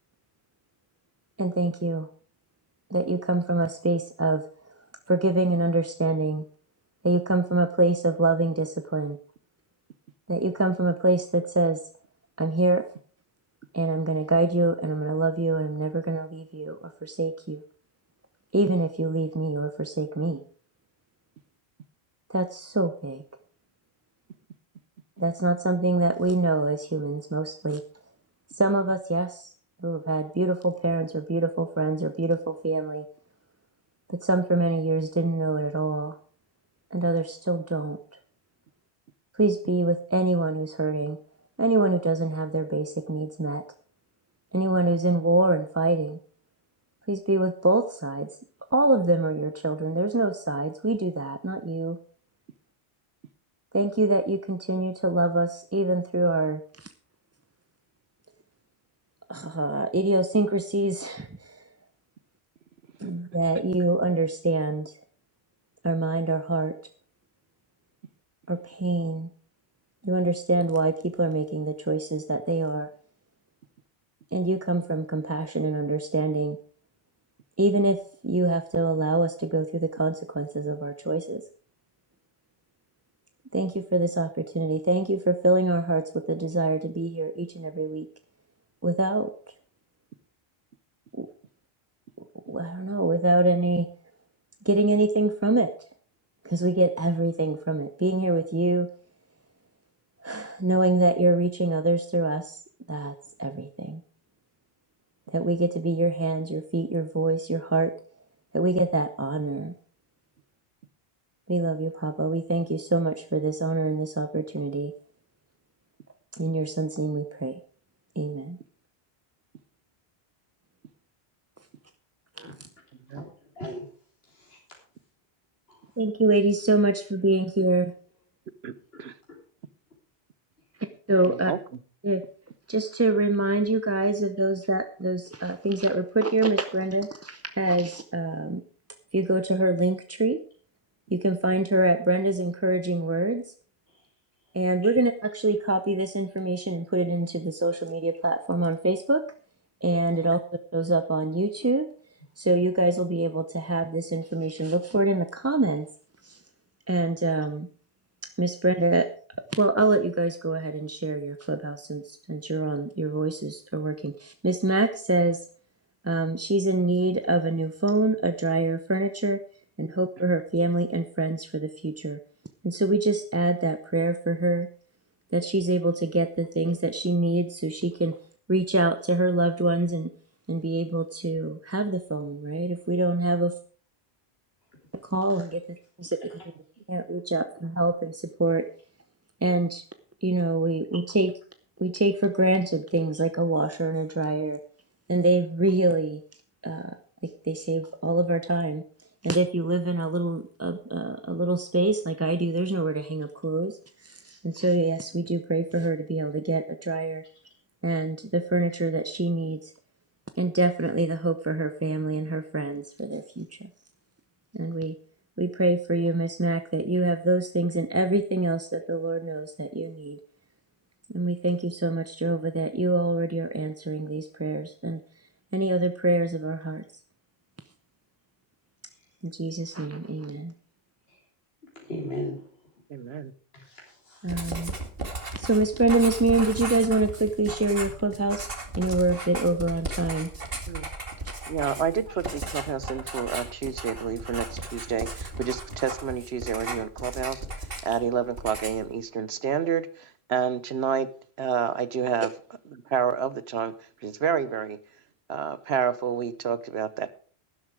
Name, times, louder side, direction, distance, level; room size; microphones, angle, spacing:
voice 1, 1.4-2.1 2.9-4.4 5.1-6.4 7.0-9.2 10.3-11.8 12.4-12.9 13.7-17.6 18.5-20.4 22.3-23.2 25.2-27.8 28.5-29.5 29.8-33.0 34.1-36.2 36.9-38.0 39.3-41.2 41.6-43.6 44.5-46.2 47.1-48.3 48.7-52.0 53.7-56.9 59.3-61.6 63.0-64.9 65.8-66.7 68.5-69.3 70.0-72.9 74.3-76.6 77.6-78.0 78.2-81.4 83.5-88.1 88.8-89.3 91.2-91.3 92.5-93.9 94.6-95.7 96.4-98.9 100.2-102.6 102.9-103.1 103.4-104.0 105.3-107.9 108.5-109.7 111.5-114.9 116.3-117.5 118.2-118.6 122.4-122.5 126.0-127.9 131.1-131.5 132.0-132.2 132.7-138.6 139.1-140.4 141.1-143.5 144.5-149.2 149.8-150.4 150.7-151.9 152.4-155.9 156.2-156.4 156.9-157.7 158.4-159.1 159.5-165.4 166.0-169.4 169.8-172.2 172.6-174.7 175.3-178.1 178.5-180.1 180.5-183.5 185.0-186.2 186.9-188.7 189.4-189.8 190.2-191.3 191.8-194.6 195.1-196.2 196.6-197.0 197.2-198.8 199.2-207.2 207.8-209.7 210.4-213.7 214.5-214.9 215.4-220.2 221.1-225.0 225.5-226.8 229.2-230.5 234.2-234.7 235.3-238.5 238.8-240.3, right 2 dB, 20° right, 0.6 m, -25 dB
voice 2, 123.1-123.9 124.3-124.6 125.7-125.8 143.9-144.0 186.2-186.5 231.1-231.2 231.8-232.5 233.5-234.4, left 1 dB, 70° left, 3.6 m, -38 dB
voice 3, 128.6-129.1 131.3-131.6 232.9-233.3 240.7-240.9 241.5-251.1 251.4-252.3 252.7-253.7 254.0-254.8 255.3-257.1, right 8 dB, 85° right, 1.1 m, -29 dB
Writing, 234.3-248.1 248.4-248.9, right 2 dB, 65° right, 2.4 m, -36 dB
12.5 x 11.0 x 4.8 m
omnidirectional pair, 1.0 m